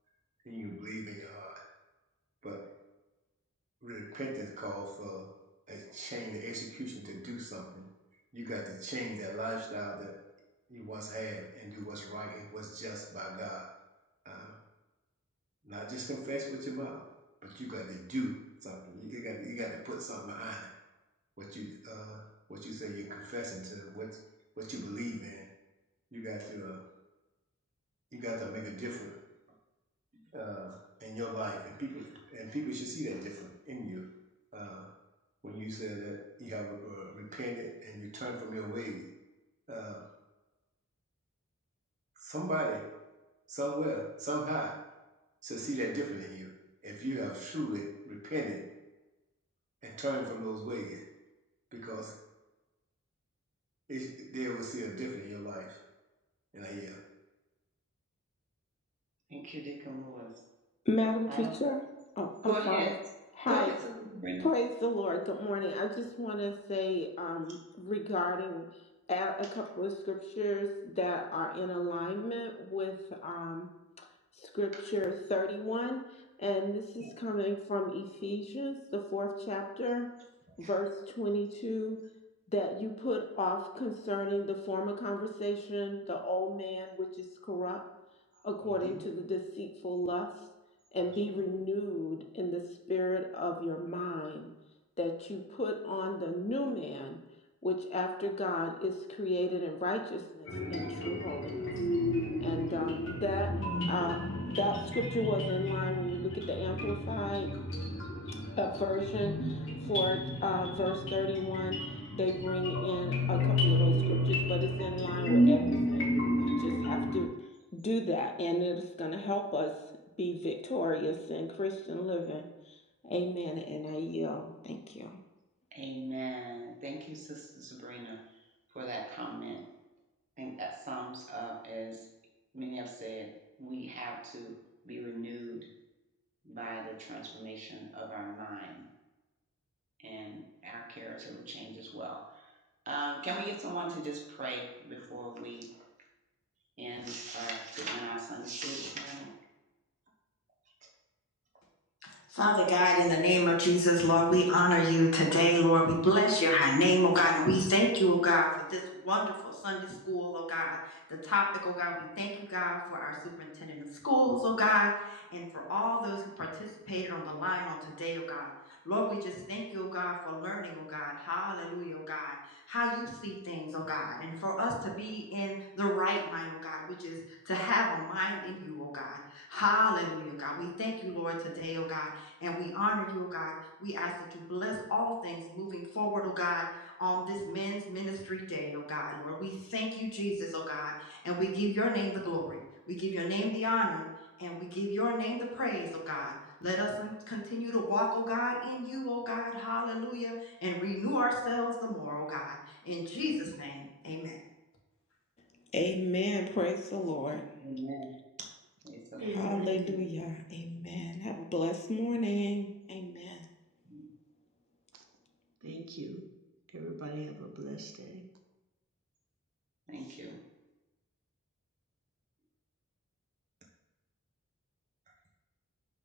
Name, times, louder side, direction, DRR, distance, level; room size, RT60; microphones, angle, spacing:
voice 1, 0.4-1.6 2.4-2.7 3.8-5.3 5.7-7.9 8.3-10.2 10.7-13.7 14.2-14.6 15.6-17.1 17.4-20.7 21.4-22.2 22.5-24.2 24.6-25.5 26.1-26.8 28.1-29.2 30.3-34.1 34.5-34.9 35.4-39.1 39.7-40.0 42.2-42.9 43.5-44.8 45.4-46.5 46.8-48.7 49.8-51.0 51.7-52.2 53.9-55.8 56.5-57.0 59.3-60.3 61.3-61.6 62.4-62.9 63.5-64.5 77.0-77.1 80.6-80.7 88.8-89.0 125.7-128.2 128.7-129.7 130.4-132.1 132.5-134.6 134.8-135.7 136.4-138.9 140.0-142.4 142.9-145.8 146.8-149.3 207.6-208.2 208.8-209.5 213.9-214.1 219.9-220.4, right 1 dB, 35° right, 0 dB, 1.2 m, -39 dB
voice 2, 60.9-61.8 62.2-62.9 63.4-63.7 64.4-68.7 69.1-73.0 73.2-73.7 74.4-76.0 76.4-80.1 80.6-82.0 82.5-87.8 88.4-90.3 90.9-92.6 92.9-94.5 95.0-97.2 97.6-101.7 102.4-103.5 103.9-104.2 104.5-107.5 108.6-111.8 112.1-117.3 117.7-119.8 120.2-122.8 123.0-125.2 205.7-207.4 209.3-213.5, left 1 dB, 30° left, 4 dB, 0.5 m, -34 dB
sound 1, 100.5-117.2, left 1 dB, 55° left, 1.3 m, -32 dB
voice 3, 152.0-168.5 168.8-183.5 183.8-192.6 192.9-194.0 194.4-196.3 196.6-204.4, left 1 dB, 75° left, -1 dB, 1.5 m, -31 dB
voice 4, 209.2-210.1 214.9-215.0 215.6-216.3 216.7-218.3, right 2 dB, 85° right, 5 dB, 0.9 m, -40 dB
5.4 x 3.6 x 5.9 m, 1.1 s
head